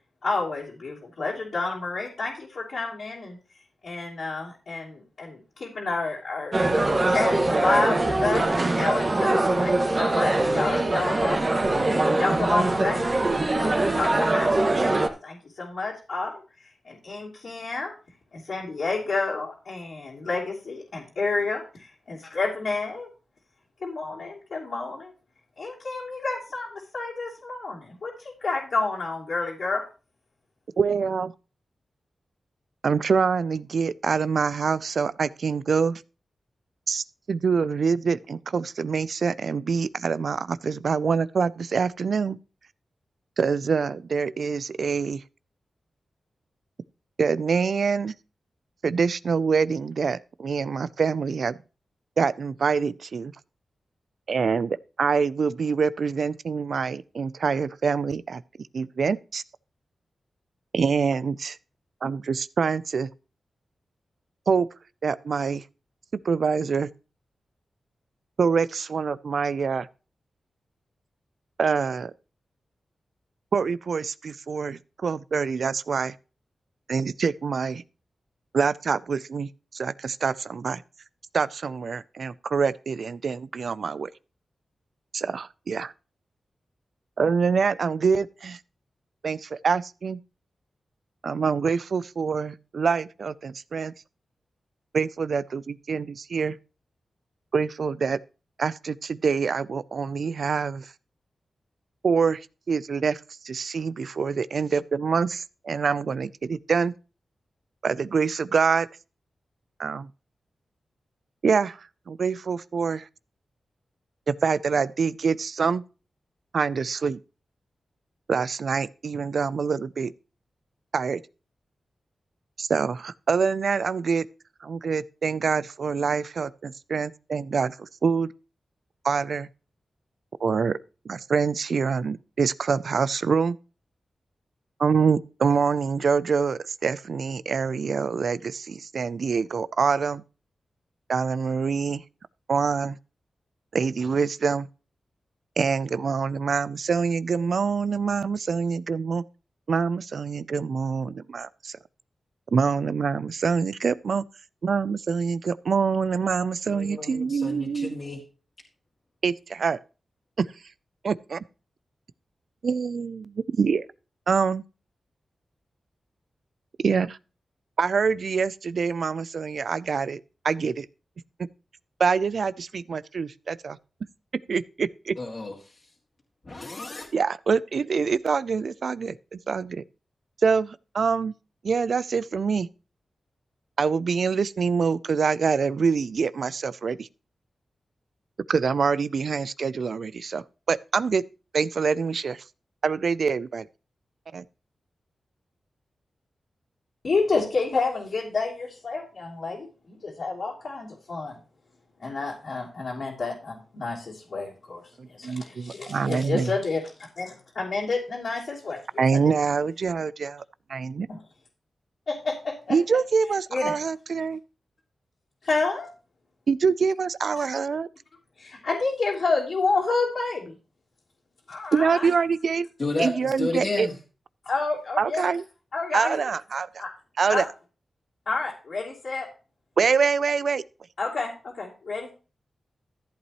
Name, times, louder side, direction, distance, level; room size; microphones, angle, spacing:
voice 1, 0.2-3.4 3.8-11.5 11.9-14.8 15.2-16.3 16.8-17.9 18.3-23.1 23.8-25.1 25.6-29.8 197.0-201.3 202.0-204.8 205.1-206.8 207.2-209.2 211.1-211.2 212.1-212.8 213.5-213.7 215.4-215.9 217.3-217.5 218.4-220.5 221.5-222.1 224.4-225.3 225.7-226.2 226.8-226.9 227.3-227.5 228.3-229.3 231.0-232.1, left 3 dB, 70° left, 3.0 m, -29 dB
sound 1, 6.5-15.1, right 2 dB, 40° right, 1.7 m, -23 dB
voice 2, 30.8-31.3 32.8-36.0 36.9-42.4 43.4-45.2 47.2-48.1 48.8-51.6 52.2-53.3 54.3-59.4 60.7-61.6 62.0-63.1 64.5-64.7 65.0-65.6 66.2-66.9 68.4-69.9 71.6-72.1 73.5-76.1 76.9-77.8 78.5-80.8 81.3-84.1 85.1-85.9 87.2-88.6 89.2-90.2 91.2-93.9 94.9-96.6 97.5-98.2 98.6-100.9 102.0-106.9 107.8-108.9 109.8-110.1 111.4-113.1 114.3-115.8 116.5-117.2 118.3-120.1 120.9-121.2 122.6-124.3 124.6-128.3 129.0-129.5 130.4-130.8 131.1-133.6 134.8-140.2 141.1-142.0 142.5-143.0 143.7-144.7 145.6-149.2 149.7-151.8 152.5-154.2 154.6-157.9 159.2-159.8 160.4-160.5 161.0-161.4 162.6-163.9 164.3-164.6 166.8-167.2 167.8-170.9 172.0-173.8 174.5-175.2 177.1-179.8 180.4-181.3 181.6-182.7 183.8-187.1 188.5-191.2 191.5-192.4 192.8-193.7 194.3-194.4 205.0-206.5 209.0-210.4 210.7-211.1 212.7-214.4 216.5-217.9 221.7-222.7 223.0-223.9 225.0-225.4 225.9-226.8 227.2-227.5 229.8-230.6, right 5 dB, 70° right, 0.4 m, -25 dB
voice 3, 156.7-158.2 175.2-175.5 176.4-177.1 222.8-223.9, left 2 dB, 45° left, 2.2 m, -31 dB
14.0 x 8.3 x 3.0 m
cardioid pair, 60°, 0 cm